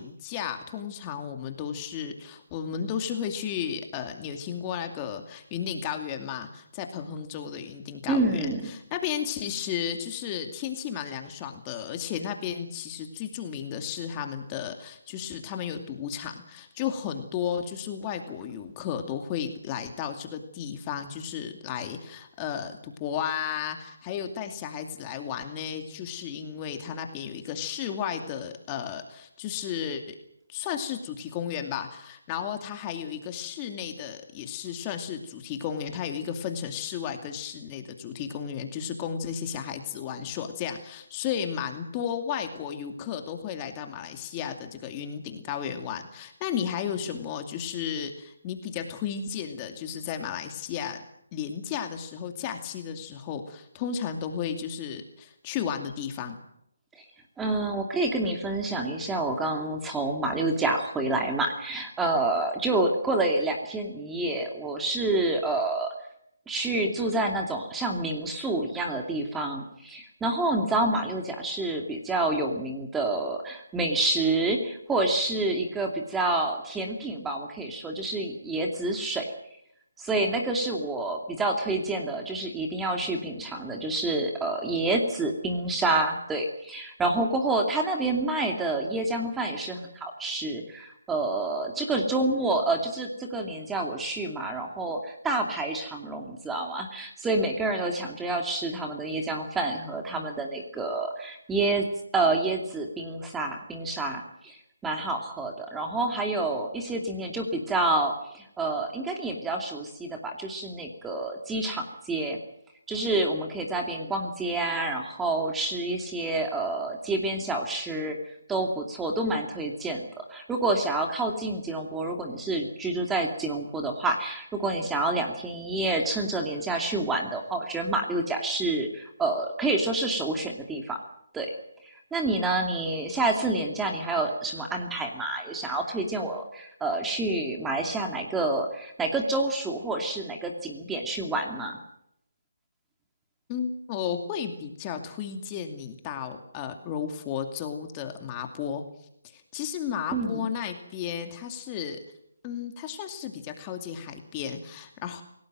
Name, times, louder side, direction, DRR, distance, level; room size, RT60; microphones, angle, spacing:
voice 1, 0.0-30.2 30.5-51.0 51.3-56.4 143.5-148.8 149.2-152.0 152.4-155.2, left 8 dB, 20° left, 5 dB, 2.5 m, -33 dB
voice 2, 8.1-8.6 57.4-65.9 66.5-79.3 80.0-101.9 102.1-112.4 112.9-118.2 118.5-131.0 131.3-131.5 131.8-141.8 150.1-150.5, right 2 dB, 5° right, 2 dB, 2.5 m, -28 dB
27.0 x 18.0 x 7.7 m, 0.77 s
figure-of-eight pair, 160°, 0 cm